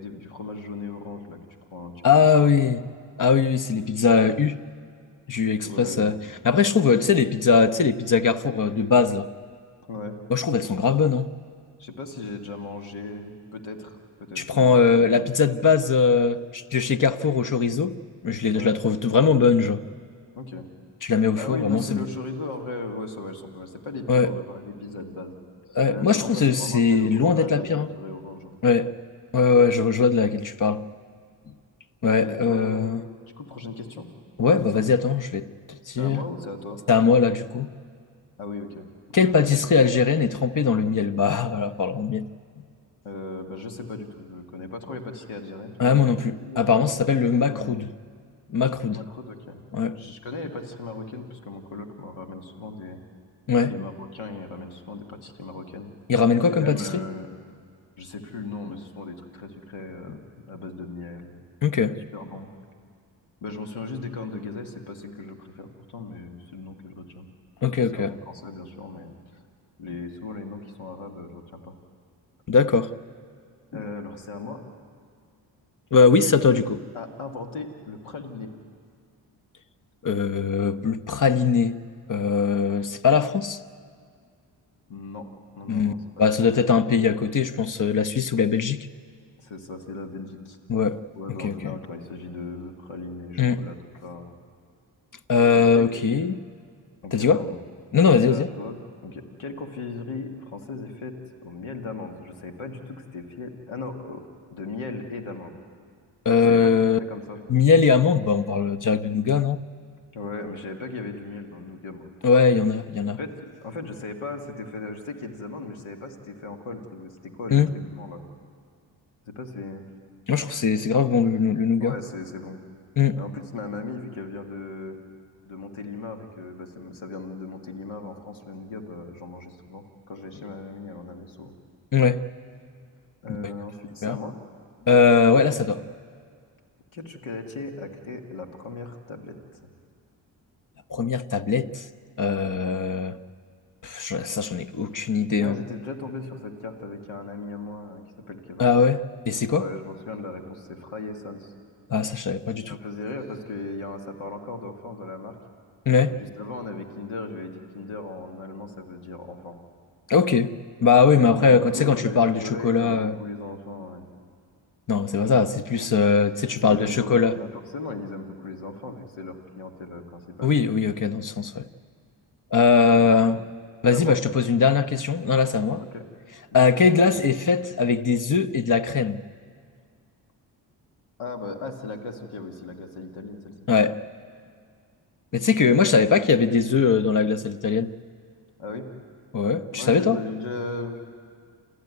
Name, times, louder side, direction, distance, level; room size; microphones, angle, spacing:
voice 1, 0.0-1.4 1.7-2.5 5.6-6.2 9.9-10.2 11.8-15.2 18.5-18.8 20.3-20.7 21.4-25.3 25.9-28.6 32.2-34.1 34.6-34.8 35.9-36.8 38.4-39.6 43.0-46.1 46.4-47.8 48.9-49.6 49.9-53.0 53.6-55.9 56.5-57.3 58.0-61.4 61.9-62.5 63.4-67.3 67.6-69.1 69.8-71.7 73.7-74.6 76.2-76.7 76.9-78.5 84.9-85.3 85.6-86.3 89.4-90.6 91.1-94.3 95.5-95.9 97.0-97.6 98.2-98.8 99.0-101.1 101.4-104.2 104.5-105.6 106.3-106.7 107.1-107.4 110.1-112.1 113.2-113.3 113.6-118.2 119.3-119.8 121.8-122.6 123.2-125.0 125.5-131.6 133.2-134.4 136.9-139.4 145.4-148.7 149.5-151.5 152.7-155.4 156.1-159.6 161.2-164.0 166.6-170.5 172.9-173.3 173.9-174.2 175.8-176.1 176.5-176.7 177.0-177.2 181.2-183.5 188.6-188.9 189.7-191.0, left 3 dB, 85° left, 2.0 m, -37 dB
voice 2, 2.0-2.8 3.2-4.6 5.3-6.2 6.4-9.3 10.3-11.3 14.4-18.0 18.2-19.8 21.0-22.0 24.1-24.3 25.7-27.9 28.6-28.9 29.3-30.8 32.0-33.0 34.4-36.2 36.9-37.7 39.1-42.3 45.8-47.9 48.5-49.0 49.7-49.9 53.5-53.7 56.1-57.0 61.6-62.0 67.6-68.1 72.5-72.9 73.7-73.8 75.9-76.6 80.0-81.8 82.1-83.6 85.7-85.9 86.2-88.9 90.7-91.0 91.4-91.7 93.4-93.6 95.3-96.4 97.1-97.4 97.9-98.5 106.2-107.0 107.5-109.6 112.2-113.2 117.5-117.7 120.3-122.0 123.0-123.2 131.9-132.2 134.0-134.2 134.9-135.8 140.9-141.8 142.2-143.2 143.8-145.6 148.6-149.6 151.9-152.7 155.9-156.2 160.1-160.5 160.8-163.1 164.9-167.3 170.4-171.7 172.5-173.4 173.8-175.8 176.5-179.2 183.7-184.0 185.3-187.9 189.3-190.2, left 6 dB, 40° left, 1.0 m, -20 dB
28.0 x 14.5 x 9.5 m
supercardioid pair, 45°, 48 cm